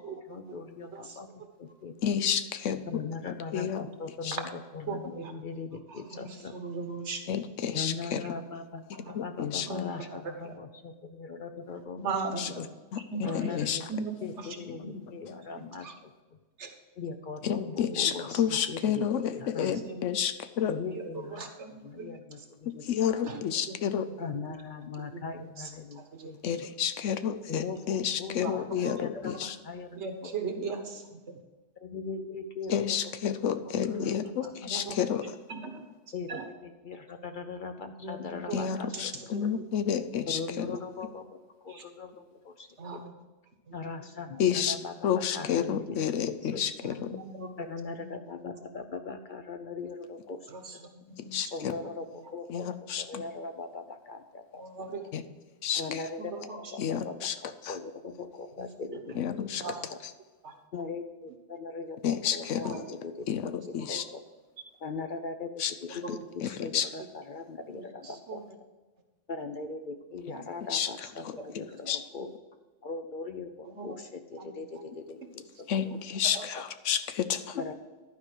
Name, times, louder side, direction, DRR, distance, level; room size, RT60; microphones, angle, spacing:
voice 1, 0.0-1.9 2.9-6.5 7.7-12.1 12.6-12.7 13.2-13.8 14.2-16.4 17.0-19.8 20.7-21.5 21.8-23.2 24.2-26.6 27.5-30.3 30.7-30.8 31.8-33.0 33.3-33.7 34.0-34.8 36.1-39.5 40.3-43.0 43.7-46.6 47.6-50.8 51.5-52.7 53.0-54.9 55.7-59.7 60.7-63.3 63.7-64.2 64.8-65.5 65.8-68.4 69.3-72.3 72.8-75.7 76.5-76.6 77.5-77.7, left 4 dB, 50° left, 7 dB, 0.7 m, -40 dB
voice 2, 2.0-3.0 3.5-3.8 4.2-4.4 7.3-8.2 9.1-9.7 12.4-12.5 12.9-13.8 14.9-15.0 17.4-20.8 22.6-24.1 26.4-29.6 32.7-35.2 38.5-40.7 44.4-44.8 45.0-47.2 51.3-51.7 52.5-53.2 55.1-55.2 55.6-56.0 56.8-57.3 57.6-57.8 59.2-59.6 62.0-62.8 63.3-64.0 65.6-66.0 66.4-66.9 70.7-70.9 71.9-72.0 75.7-77.6, left 8 dB, 80° left, 10 dB, 1.0 m, -30 dB
voice 3, 4.9-5.6 5.9-7.2 9.0-9.1 9.7-9.8 10.4-10.6 12.0-12.6 13.1-13.5 13.9-15.2 15.5-15.9 16.6-16.7 17.5-18.1 19.8-20.0 20.7-22.1 23.2-23.4 23.7-23.8 25.0-25.2 25.6-25.7 25.9-26.3 28.4-28.6 28.8-28.9 29.4-29.5 29.9-31.4 33.9-34.1 34.7-35.1 35.5-35.9 36.3-36.5 38.0-39.5 40.6-40.8 41.7-41.8 42.8-43.0 43.7-43.8 46.8-47.5 48.0-48.1 50.5-51.4 54.6-55.0 56.2-56.6 59.6-59.9 60.4-60.5 62.6-62.8 63.8-64.0 66.1-66.2 67.7-68.4 70.3-70.4 71.4-71.5 73.7-74.0 74.4-74.5 76.3-76.5, right 4 dB, 70° right, 5 dB, 1.4 m, -39 dB
11.5 x 5.0 x 6.5 m, 1.2 s
omnidirectional pair, 1.3 m